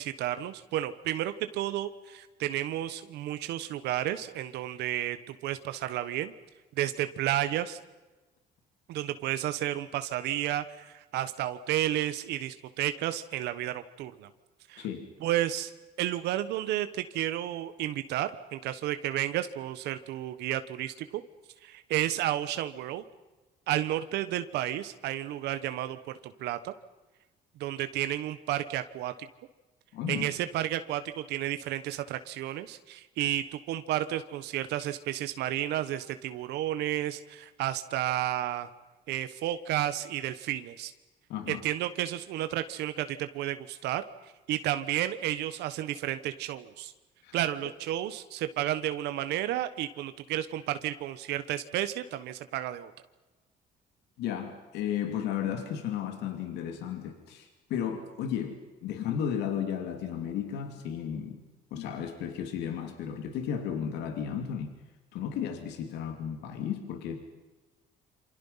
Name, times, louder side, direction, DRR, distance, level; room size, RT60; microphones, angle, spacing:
voice 1, 0.0-6.3 6.8-7.8 8.9-14.3 14.7-14.8 15.2-15.7 16.0-21.2 21.6-23.0 23.7-26.7 27.6-29.1 30.1-38.7 39.1-40.9 41.5-46.9 47.3-52.9, right 13 dB, 85° right, 11 dB, 1.3 m, -32 dB
voice 2, 14.8-15.1 29.9-30.3 41.3-41.6 47.2-47.4 54.2-61.4 61.7-64.7 65.1-67.2, left 8 dB, 85° left, 6 dB, 2.9 m, -34 dB
28.0 x 26.0 x 5.8 m, 1.2 s
cardioid pair, 110°, 17 cm